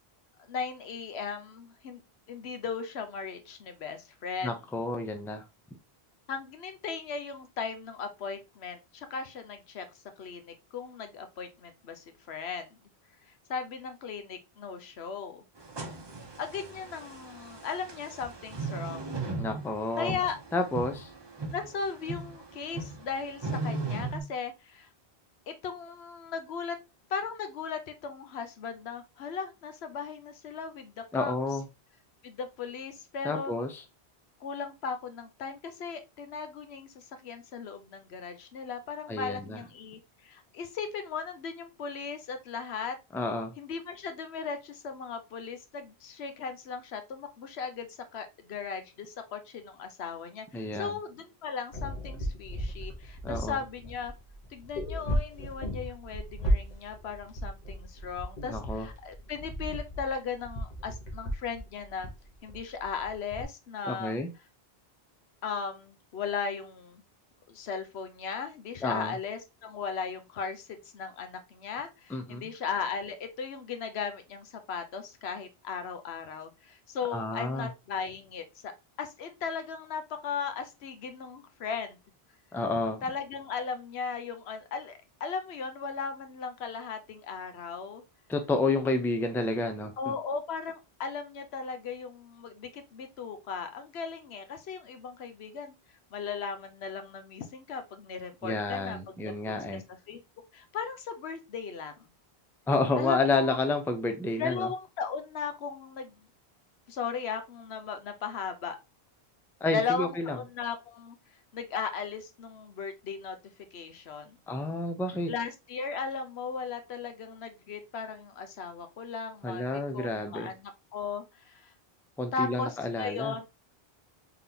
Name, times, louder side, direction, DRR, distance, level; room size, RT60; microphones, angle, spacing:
voice 1, 0.5-2.0 2.3-4.5 6.3-9.8 10.2-12.7 13.5-15.4 16.4-19.2 20.0-20.4 21.5-24.9 25.5-26.8 27.1-31.3 32.2-33.5 34.4-43.0 43.6-54.1 54.5-62.1 62.4-64.2 65.4-67.0 67.5-70.7 70.9-78.7 79.0-82.0 83.0-88.0 90.0-95.7 96.1-99.8 100.1-100.2 100.5-102.1 103.0-103.6 104.4-106.1 106.9-108.8 109.7-111.2 111.5-113.4 113.7-114.4 115.3-121.7 122.3-123.4, left 6 dB, 90° left, 8 dB, 1.0 m, -37 dB
voice 2, 4.4-5.4 19.4-20.2 20.5-21.1 31.1-31.7 33.2-33.8 39.1-39.6 43.1-43.5 50.5-50.9 53.2-53.6 58.5-58.9 63.8-64.3 68.8-69.2 72.1-72.4 77.1-77.7 82.5-83.0 88.3-90.1 98.4-99.8 102.7-104.7 109.6-110.4 114.5-115.3 119.4-120.5 122.2-123.3, left 2 dB, 5° left, 7 dB, 0.4 m, -30 dB
sound 1, 15.6-24.2, right 3 dB, 30° right, 0.7 m, -38 dB
sound 2, 51.7-63.4, equal, 45° left, 1.2 m, -35 dB
3.9 x 3.5 x 2.7 m, 0.25 s
omnidirectional pair, 1.0 m